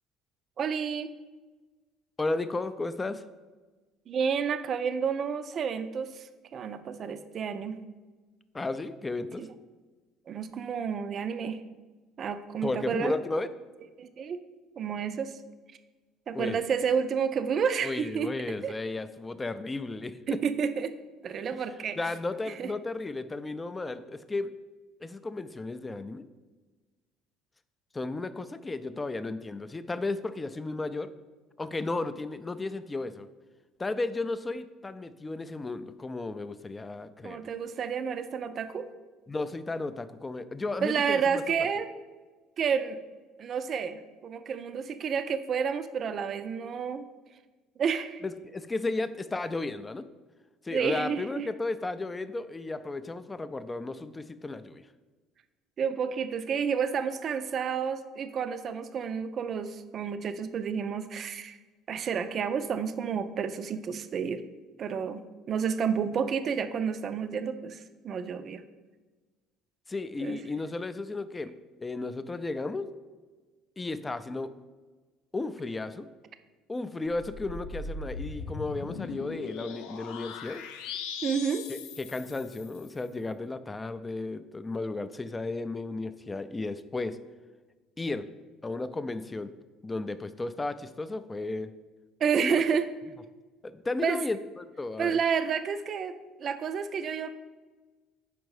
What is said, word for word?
Oli, Hola Nico, ¿cómo estás? bien, acá viendo unos eventos que van a pasar este año. Ah, sí, ¿qué eventos? Sí, unos como de anime. Ah, ¿cómo ¿Como te el que fuimos la acuerdas? última vez? Sí, sí, sí, como esos. ¿Te acuerdas de Uy, ese último que fuimos? uy, uy, ese ya estuvo terrible. Terrible O porque. sea, no, ter- no terrible, terminó mal. Es que esas convenciones de anime son una cosa que yo todavía no entiendo, ¿sí? Tal vez es porque ya soy muy mayor, aunque no, no tiene, no tiene sentido eso. Tal vez yo no soy tan metido en ese mundo como me gustaría ¿Cómo te creer. gustaría? ¿No eres tan otaku? No soy tan otaku como... Yo Pues admito la que yo soy verdad es más otaku. que, que, no sé, como que el mundo sí quería que fuéramos, pero a la vez no. Es, es que ese día estaba lloviendo, ¿no? Sí, o sea, primero que todo Sí. estaba lloviendo y aprovechamos para guardarnos un tricito en la lluvia. Sí, un poquito. Es que dijimos, estamos cansados y cuando estamos con, con los, con los muchachos, pues dijimos, "Ay, ¿será que hago? Estamos como perezositos de ir. Pero nos escampó un poquito y ya cuando estamos yendo, pues no llovió. Sí, y, y no Entonces, solo eso, sino que eh, nosotros llegamos y estaba haciendo un friazo, un frío, eso que uno no quiere hacer nada. Y como habíamos salido de la, uni- de la universidad, qué, qué ujú. cansancio, ¿no? O sea, llegar de la tarde, to- madrugar seis a m, universidad, y después ir a una convención donde pues todo estaba chistoso, fue... fue complejo. Terminó Pues, bien, todo, a pues la ver. verdad que es que la cosa es que yo iba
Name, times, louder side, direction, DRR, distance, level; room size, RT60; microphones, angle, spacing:
voice 1, 0.6-1.1 4.1-7.8 9.4-9.5 10.3-11.6 12.2-13.1 14.0-14.4 14.8-15.3 16.3-18.3 18.6-18.7 20.3-20.9 21.2-22.0 22.6-22.7 37.2-38.9 40.8-41.9 42.6-43.0 43.4-47.0 47.8-48.2 50.7-51.5 55.8-61.6 61.9-64.4 64.8-68.6 70.2-70.4 81.2-81.7 92.2-92.9 94.0-94.2 95.0-97.3, right 6 dB, 50° right, 11 dB, 0.4 m, -30 dB
voice 2, 2.2-3.3 8.5-9.5 12.6-13.5 16.3-16.6 17.8-20.4 21.6-24.5 25.0-26.3 27.9-31.1 31.6-33.3 33.8-37.4 39.3-41.4 48.2-50.1 50.6-54.8 69.9-72.9 73.8-74.5 75.3-76.1 76.7-80.7 81.7-87.2 88.0-88.3 88.6-89.5 89.8-91.7 92.4-92.6 93.6-95.2, left 3 dB, 20° left, 12 dB, 0.4 m, -34 dB
sound 1, 77.1-82.9, left 5 dB, 85° left, 0.5 m, -40 dB
5.1 x 4.5 x 4.8 m, 1.3 s
supercardioid pair, 85°, 0 cm